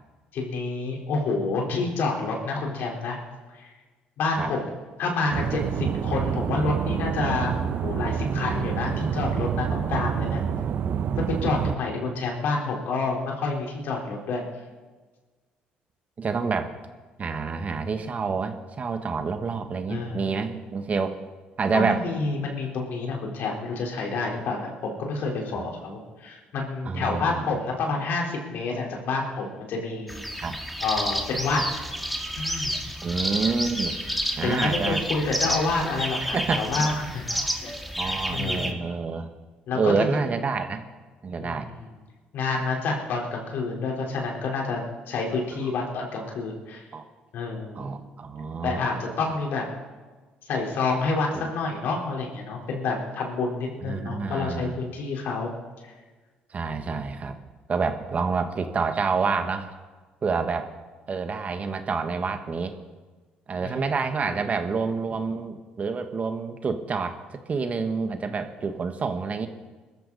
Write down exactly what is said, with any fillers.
ทีนี้โอ้โหที่จอดรถนะคุณแชมป์นะบ้านผมถ้ามากันเจ็ดสิบคนผมว่ารถนี่น่าจะโอ้หลายสิบคันอยู่นะที่จอดรถนะตรงกลางเลยนะจะไปจอดตรงไหนดีคุณแชมป์บ้านผมก็ไม่ค่อยมีที่จอดรถด้วยจะต้องแบบหาหาที่เช่าไหมเช่าจอดรอบๆอะไรเอเงี้ยมีไหมอน้องเชลอาจจะแบบอ๋อมันมีมันมีตรงนี้นะคุณแชมป์ไม่รู้จะใช้ได้หรือเปล่านะผมก็ไม่เคยไปขอเขามันอ๋อแถวบ้านผมนะประมาณห้าสิบเมตรอะจากบ้านผมมันจะมีครับเออเป็นวัดอืม อืมอ่าแต่ยังไม่ได้อาจจะไปคุยกับเจ้าอาวาสอะไรหรอกแต่ว่าอ๋อเออเออเออเออแล้วก็ที่น่าจะได้นะน่าจะได้งานมาจัดตอนกลางคืนด้วยเพราะฉะนั้นก็น่าจะใช้พื้นที่วัดตอนกลางคืนเอออ๋ออ๋อแต่อาจจะต้องมีแบบใส่ซองให้วัดสักหน่อยเนาะอะไรอย่างเงี้ยเนาะเป็นแบบทำบุญนิดนึงเนาะเพราะเราใช้พื้นที่เขาใช่ใช่ครับก็แบบลองแบบติดต่อเจ้าอาวาสเนาะเผื่อแบบเออได้ให้มาจอดในวัดนี้เออถ้าไม่ได้ก็อาจจะแบบรวมรวมหรือแบบรวมจุดจอดสักทีหนึ่งอาจจะแบบจุดขนส่งอะไรอย่างนี้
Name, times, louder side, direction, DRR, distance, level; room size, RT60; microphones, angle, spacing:
voice 1, 0.3-3.2 4.2-4.7 5.0-10.4 11.2-14.4 19.9-20.5 21.7-30.5 30.8-31.6 32.3-32.8 34.4-37.3 37.6-37.7 38.0-38.8 39.7-40.3 41.4-41.8 42.3-44.8 45.1-46.8 47.3-47.9 48.6-49.6 50.5-55.5 56.7-56.9 63.6-63.8 64.3-64.4, left 3 dB, 70° left, -1 dB, 4.4 m, -28 dB
sound 1, 5.3-11.8, right 8 dB, 55° right, 1.0 m, -27 dB
voice 2, 16.2-16.7 17.2-21.2 21.6-22.0 25.7-25.8 26.8-27.5 30.4-30.6 33.0-34.0 34.4-35.0 36.3-37.6 37.9-39.3 39.7-40.9 41.2-41.7 45.6-45.7 46.2-46.3 46.9-47.0 47.7-48.8 53.8-54.8 56.5-57.4 57.7-59.7 60.2-60.7 61.1-62.7 63.5-69.5, right 5 dB, 40° right, 7 dB, 1.7 m, -28 dB
sound 2, 30.1-38.7, equal, ahead, 2.1 m, -30 dB
22.0 x 13.5 x 4.2 m, 1.3 s
supercardioid pair, 70°, 4 cm